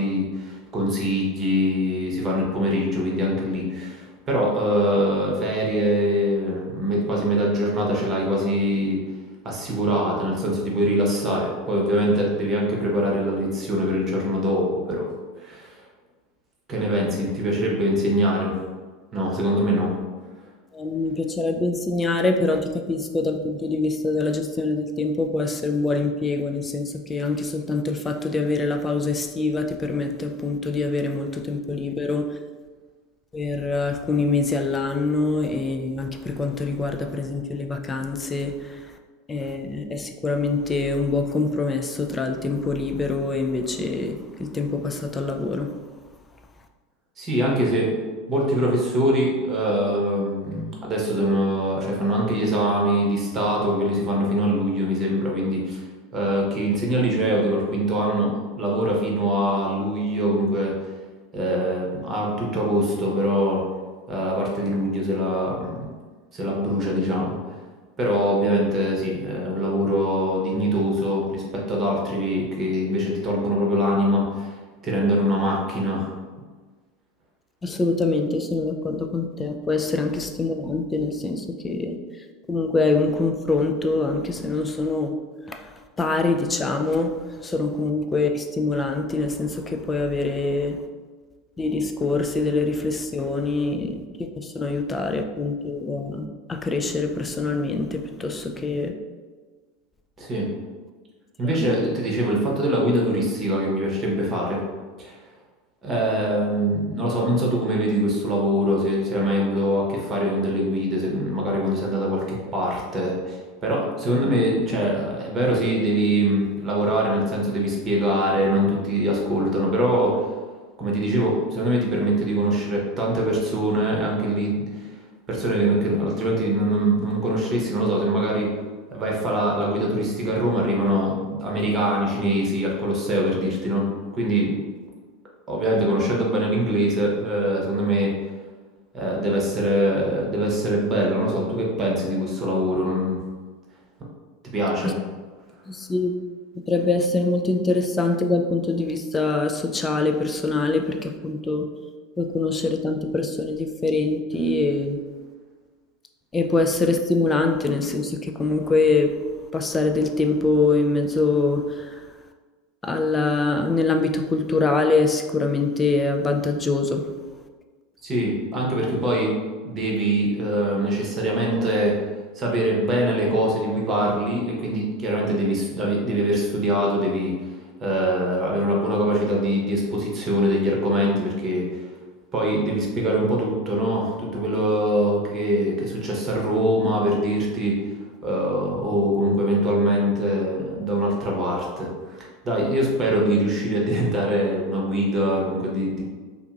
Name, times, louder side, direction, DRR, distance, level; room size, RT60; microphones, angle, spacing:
voice 1, 0.0-9.0 9.4-15.1 15.4-15.7 16.7-18.5 19.1-19.9 47.2-47.9 48.3-55.8 56.1-58.3 58.6-60.7 61.3-63.6 64.1-65.9 66.3-67.4 68.0-74.5 74.8-76.1 100.2-100.5 101.4-104.6 105.0-105.2 105.8-112.2 112.5-120.3 120.8-124.9 125.3-128.5 128.9-133.9 134.1-134.6 135.5-138.1 138.9-143.2 144.5-144.9 168.0-169.4 169.6-172.0 172.3-177.3 177.8-181.7 182.3-187.9 188.2-192.2 192.4-196.0, equal, 30° right, -2 dB, 0.9 m, -23 dB
voice 2, 20.7-32.2 33.3-38.9 39.3-45.7 77.6-85.1 85.5-85.7 86.0-90.8 91.6-98.9 101.4-101.8 144.8-144.9 145.7-146.1 146.7-151.6 152.2-155.0 156.3-159.1 159.5-162.1 162.8-167.1, left 3 dB, 20° left, 4 dB, 0.3 m, -24 dB
2.8 x 2.6 x 2.4 m, 1.4 s
hypercardioid pair, 80°, 0 cm